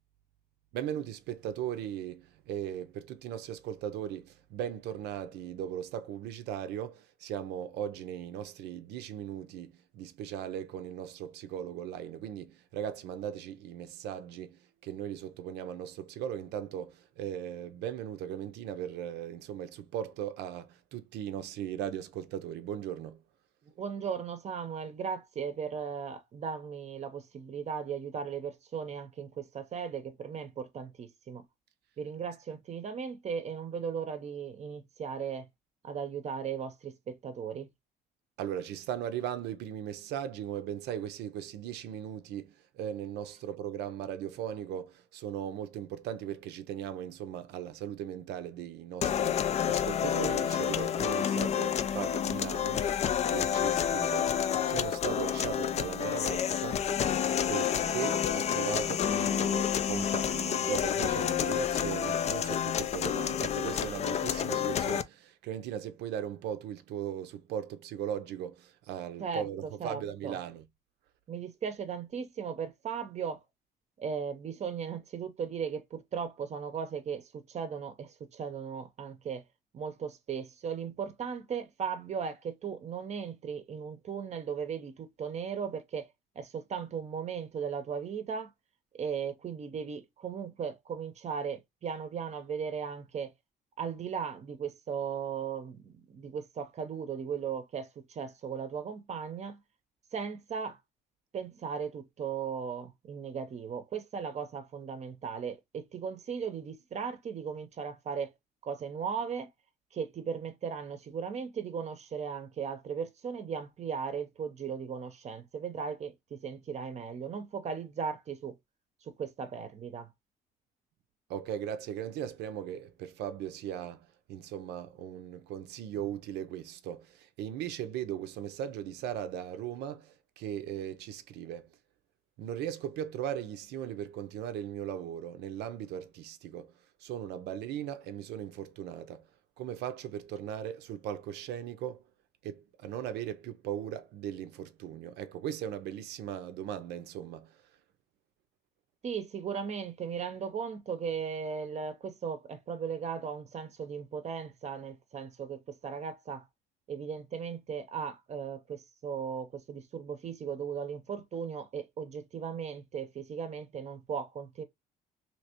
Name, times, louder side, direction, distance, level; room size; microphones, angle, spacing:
voice 1, 0.7-23.2 38.4-56.9 57.5-70.6 121.3-131.7 132.4-136.7 137.0-139.3 139.6-142.0 142.4-147.5, right 10 dB, 80° right, 0.6 m, -38 dB
voice 2, 23.8-31.4 32.0-35.5 35.8-37.7 69.2-70.4 71.3-73.4 74.0-79.4 79.7-86.1 86.4-88.5 89.0-93.3 93.8-99.6 100.1-100.8 101.3-108.3 108.6-109.5 109.9-118.6 119.1-120.1 149.0-156.4 156.9-164.6, right 6 dB, 40° right, 0.7 m, -37 dB
sound 1, 49.0-65.0, left 9 dB, 40° left, 0.4 m, -29 dB
3.3 x 2.9 x 2.8 m
cardioid pair, 110°, 17 cm